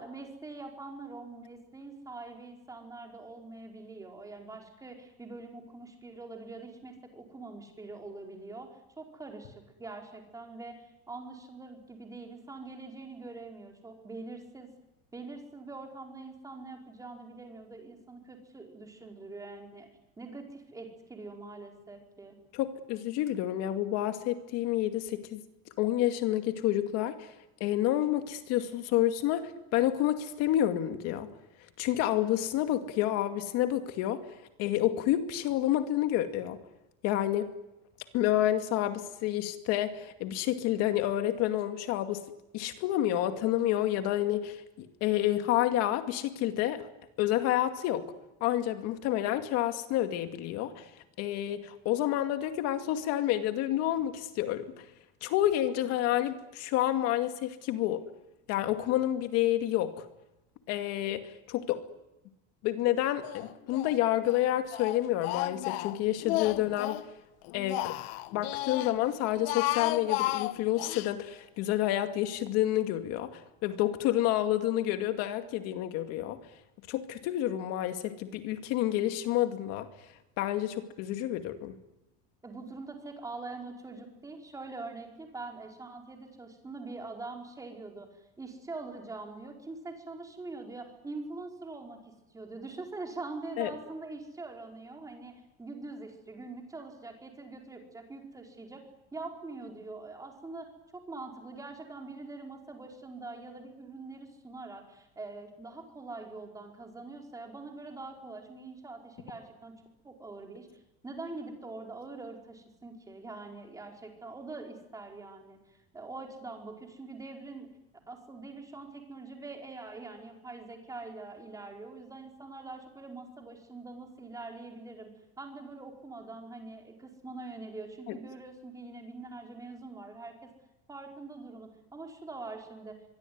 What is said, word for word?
mesleği yapanlar, o mesleğin sahibi insanlar da olmayabiliyor. Yani başka bir bölüm okumuş biri olabiliyor ya da hiç meslek okumamış biri olabiliyor. Çok karışık gerçekten ve anlaşılır gibi değil. İnsan geleceğini göremiyor. Çok belirsiz, belirsiz bir ortamda insan ne yapacağını bilemiyor da insanı kötü düşündürüyor, yani negatif etkiliyor maalesef ki. Çok üzücü bir durum ya, bu bahsettiğim yedi sekiz on yaşındaki çocuklar e, ne olmak istiyorsun sorusuna ben okumak istemiyorum diyor. Çünkü ablasına bakıyor, abisine bakıyor, e, okuyup bir şey olamadığını görüyor. Yani mühendis abisi işte bir şekilde hani öğretmen olmuş ablası iş bulamıyor, atanamıyor ya da hani e, hala bir şekilde özel hayatı yok. Ancak muhtemelen kirasını ödeyebiliyor. E, o zaman da diyor ki ben sosyal medyada ünlü olmak istiyorum. Çoğu gencin hayali şu an maalesef ki bu. Yani okumanın bir değeri yok. E, çok da neden bunu da yargılayarak söylemiyorum maalesef. Çünkü yaşadığı dönem e, baktığın zaman sadece sosyal medyada influencer'ın güzel hayat yaşadığını görüyor. Ve doktorun ağladığını görüyor, dayak yediğini görüyor. Bu çok kötü bir durum maalesef ki bir ülkenin gelişimi adına. Bence çok üzücü bir durum. Bu durumda tek ağlayan o çocuk değil. Şöyle örnekli, ben şantiyede çalıştığımda bir adam şey diyordu. İşçi alacağım diyor. Kimse çalışmıyor diyor. Influencer olmak istiyor diyor. Düşünsene şantiyede evet. Aslında işçi aranıyor. Hani düz işçi, günlük çalışacak, getir götür yapacak, yük taşıyacak. Yapmıyor diyor. Aslında çok mantıklı. Gerçekten birileri masa başında ya da bir ürünleri sunarak e, daha kolay yoldan kazanıyorsa ya bana göre daha kolay. Çünkü inşaat işi gerçekten çok çok ağır bir iş. Neden gidip de orada ağır ağır taşısın ki? Yani gerçekten o da ister yani. O açıdan bakıyor. Çünkü devrin, asıl devir şu an teknoloji ve A I, yani yapay zeka ile ilerliyor. O yüzden insanlar daha çok böyle masa başında nasıl ilerleyebilirim? Hem de böyle okumadan hani kısmına yöneliyor. Çünkü evet. Görüyorsun ki yine binlerce mezun var. Herkes farkında durumun. Ama şu da var şimdi.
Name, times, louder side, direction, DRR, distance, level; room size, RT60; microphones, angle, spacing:
voice 1, 0.0-14.7 15.1-19.9 20.2-22.4 82.4-88.1 88.4-98.8 99.1-109.7 110.0-110.7 111.0-115.6 115.9-117.7 118.1-125.1 125.4-130.5 130.9-133.0, right 3 dB, 10° right, 2 dB, 4.9 m, -44 dB
voice 2, 22.5-25.4 25.8-27.3 27.6-31.3 31.8-34.2 34.6-36.6 37.0-37.5 38.1-42.2 42.5-46.9 47.2-48.1 48.4-50.9 51.2-54.7 55.2-58.0 58.5-60.1 60.7-61.8 62.6-67.0 67.5-67.9 68.3-76.4 76.9-79.9 80.4-81.8 93.6-93.7 128.1-128.2, left 13 dB, 60° left, 8 dB, 2.4 m, -29 dB
Speech, 63.2-64.0 64.3-67.1 67.4-68.9 69.3-71.1, left 18 dB, 85° left, 1.5 m, -33 dB
24.5 x 23.5 x 9.6 m, 0.97 s
cardioid pair, 160°, 29 cm